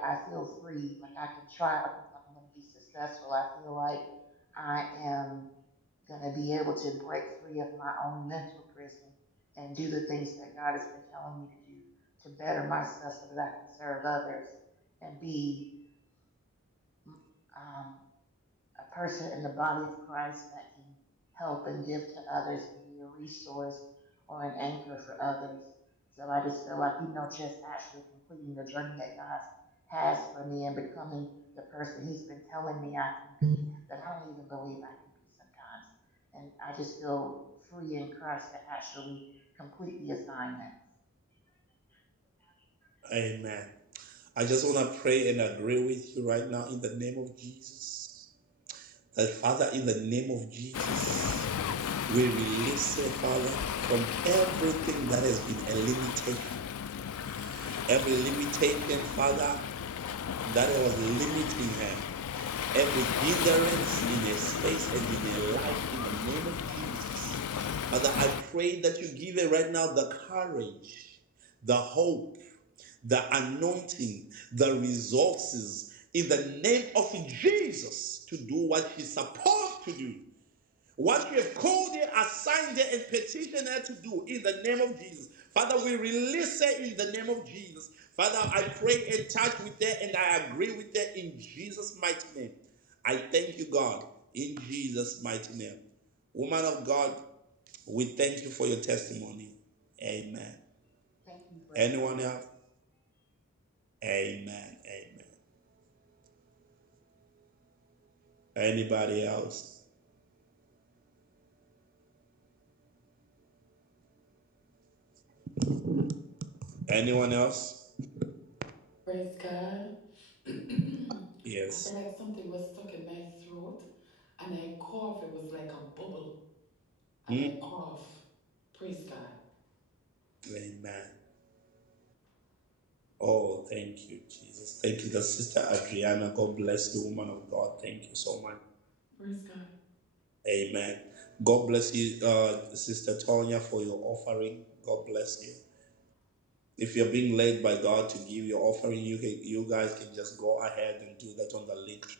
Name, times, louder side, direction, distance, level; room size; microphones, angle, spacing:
voice 1, 0.0-1.9 2.5-4.0 4.5-5.4 6.1-8.4 8.7-9.0 9.5-10.9 11.1-11.8 12.2-13.5 13.8-14.4 15.0-15.6 17.1-17.2 17.5-17.9 18.9-20.7 21.3-23.8 24.3-25.6 26.2-28.0 28.3-29.4 29.9-31.3 31.6-33.1 33.5-33.6 33.9-34.9 35.6-35.8 36.3-37.4 37.7-39.2 39.6-40.7 101.3-101.8, equal, 10° left, 0.7 m, -37 dB
voice 2, 43.0-48.3 48.7-51.6 51.8-53.6 53.9-56.6 57.4-59.7 60.5-62.1 62.4-71.2 71.6-72.3 72.8-80.2 81.0-92.5 93.0-94.1 94.3-95.8 96.3-97.2 97.9-99.5 100.0-100.6 101.7-102.4 104.0-105.2 108.6-109.7 115.5-116.2 116.7-118.3 121.4-121.9 127.3-127.5 130.4-131.1 133.2-138.6 140.4-145.6 146.8-152.1, right 4 dB, 40° right, 0.3 m, -31 dB
Waves surf, 50.7-68.4, left 8 dB, 85° left, 0.4 m, -34 dB
voice 3, 119.1-121.2 121.7-123.8 124.0-126.3 127.3-128.2 128.7-129.3 139.2-139.7, equal, 65° left, 3.8 m, -41 dB
10.5 x 3.6 x 6.7 m
head